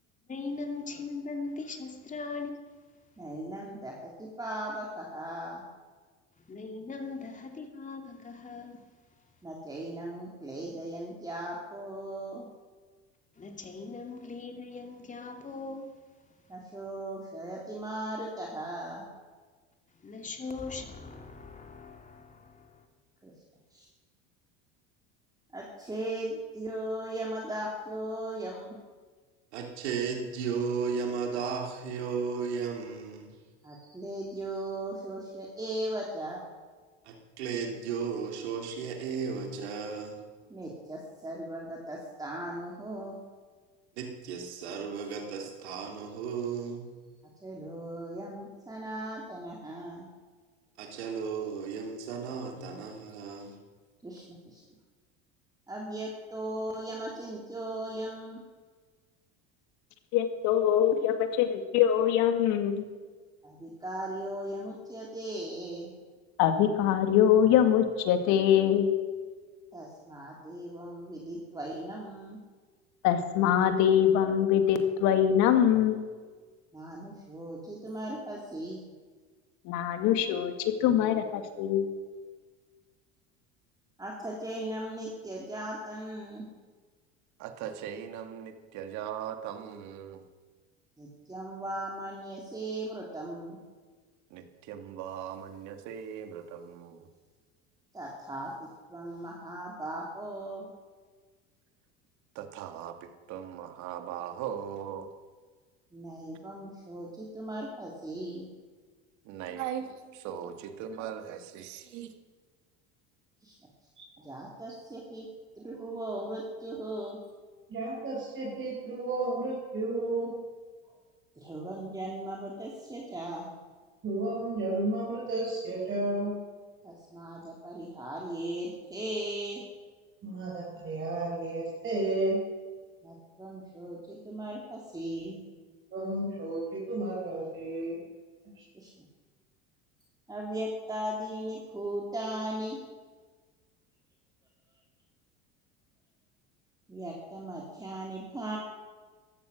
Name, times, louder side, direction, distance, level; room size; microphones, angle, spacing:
voice 1, 0.3-2.6 6.5-8.8 13.4-15.9 20.0-22.8, left 3 dB, 25° left, 2.5 m, -40 dB
voice 2, 3.2-5.6 9.4-12.5 16.5-19.0 23.2-23.3 23.7-23.9 25.5-28.7 33.6-36.4 40.5-43.2 47.4-50.1 54.0-54.6 55.7-58.4 63.4-65.9 69.7-72.4 76.7-78.8 84.0-86.5 91.0-93.6 97.9-100.7 105.9-108.5 113.4-113.5 114.2-115.3 115.6-117.2 121.4-123.5 126.8-129.6 133.0-135.4 138.7-139.0 140.3-142.8 146.9-148.6, right 1 dB, 10° right, 2.9 m, -38 dB
voice 3, 29.5-33.3 37.0-40.2 44.0-46.9 50.8-53.6, right 6 dB, 85° right, 2.8 m, -34 dB
voice 4, 60.1-62.8 66.4-68.9 73.0-76.0 79.7-81.9, left 9 dB, 65° left, 2.1 m, -24 dB
voice 5, 87.4-90.2 94.3-97.1 102.4-105.1 109.3-112.1, right 9 dB, 60° right, 2.0 m, -39 dB
voice 6, 117.7-120.3 124.0-126.3 130.2-132.4 135.9-138.0, right 2 dB, 40° right, 5.2 m, -32 dB
15.0 x 13.0 x 6.3 m
supercardioid pair, 100°, 32 cm